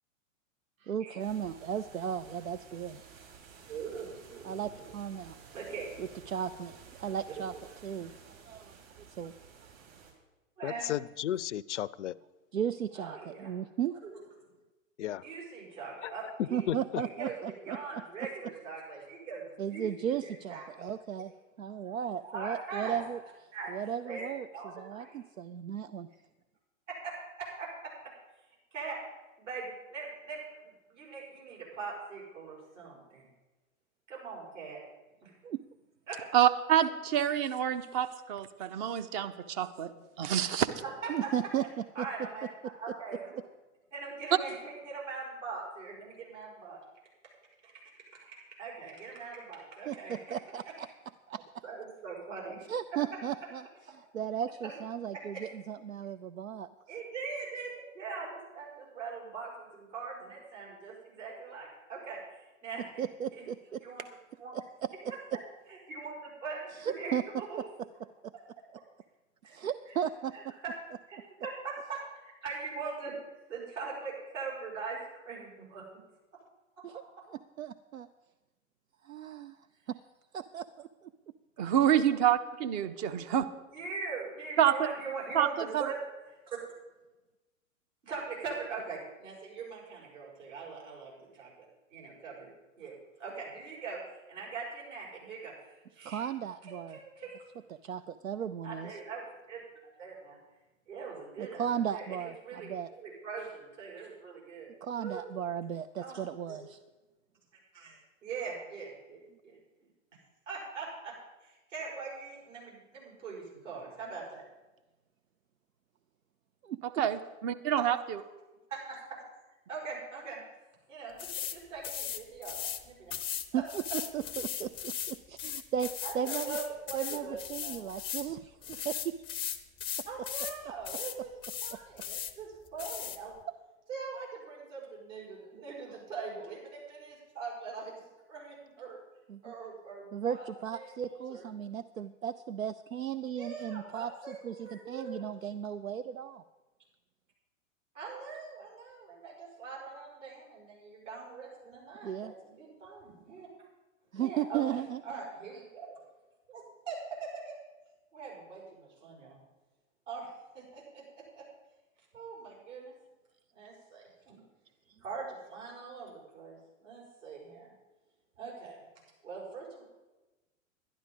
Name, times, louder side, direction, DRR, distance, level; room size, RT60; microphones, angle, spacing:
voice 1, 0.9-3.0 4.4-5.4 6.0-7.5 7.8-8.1 8.4-8.8 9.1-9.3 9.6-9.7 12.5-13.9 16.5-17.8 19.6-21.3 21.6-23.2 23.7-24.5 24.8-26.1 35.4-35.6 41.1-41.6 42.0-42.1 49.9-50.9 51.3-51.4 52.7-53.6 53.9-56.7 63.0-63.8 65.0-65.1 66.8-67.2 68.2-68.3 69.5-70.3 76.8-77.0 77.6-78.1 79.0-79.6 79.9-80.0 80.3-81.1 96.0-97.0 97.8-98.9 101.4-102.9 104.8-106.8 116.6-116.8 123.5-123.8 124.1-126.6 126.9-129.1 139.3-139.5 140.1-146.4 152.0-152.3 154.1-155.0, right 9 dB, 80° right, 12 dB, 0.6 m, -35 dB
sound 1, 1.2-10.1, right 6 dB, 45° right, 4.1 m, -54 dB
voice 2, 3.7-4.9 5.5-5.9 7.4-7.5 10.6-11.0 12.9-13.5 14.0-14.1 15.2-16.2 16.5-16.7 17.0-20.9 22.2-23.1 23.5-25.1 26.9-27.9 28.7-29.0 29.4-33.3 34.1-34.8 35.2-35.3 36.1-36.3 40.8-41.3 42.0-42.5 42.8-43.4 43.9-46.8 47.6-47.7 48.1-50.4 51.6-52.6 52.9-53.0 54.6-54.7 55.3-55.5 56.9-63.0 63.3-63.5 63.8-64.0 64.4-64.5 65.7-67.6 69.9-70.0 70.3-70.7 71.1-72.0 72.4-73.1 73.5-75.8 76.8-76.9 77.2-77.3 83.7-86.0 86.5-86.6 88.0-91.7 91.9-92.5 92.8-96.2 96.6-97.4 98.6-99.6 100.0-100.4 100.9-104.7 105.0-105.2 106.0-106.2 106.5-106.6 107.7-108.0 108.2-109.6 110.5-111.1 111.4-114.4 118.7-119.2 119.7-120.4 120.9-123.1 123.5-123.6 126.0-127.9 130.1-131.3 131.6-133.4 133.9-138.0 138.3-139.0 139.4-141.5 143.4-145.3 147.9-153.5 154.2-155.9 156.5-157.6 158.1-159.4 160.1-161.5 162.1-162.9 163.5-164.4 165.0-167.7 168.4-168.8 169.2-169.8, right 4 dB, 60° right, -3 dB, 5.5 m, -42 dB
voice 3, 10.6-12.1 15.0-15.2 16.0-16.1 16.4-17.0, left 12 dB, 60° left, 19 dB, 0.5 m, -34 dB
voice 4, 36.3-39.9 40.2-40.7 81.6-83.5 84.6-84.7 85.3-85.5 85.7-85.8 117.0-118.2, right 10 dB, 30° right, 10 dB, 0.7 m, -27 dB
sound 2, 121.2-121.6 121.8-122.8 123.1-128.3 128.6-130.6 130.9-131.2 131.4-132.3 132.8-133.2, left 9 dB, 15° left, 0.5 m, -37 dB
11.5 x 11.0 x 5.3 m, 1.1 s
figure-of-eight pair, 105°, 40 cm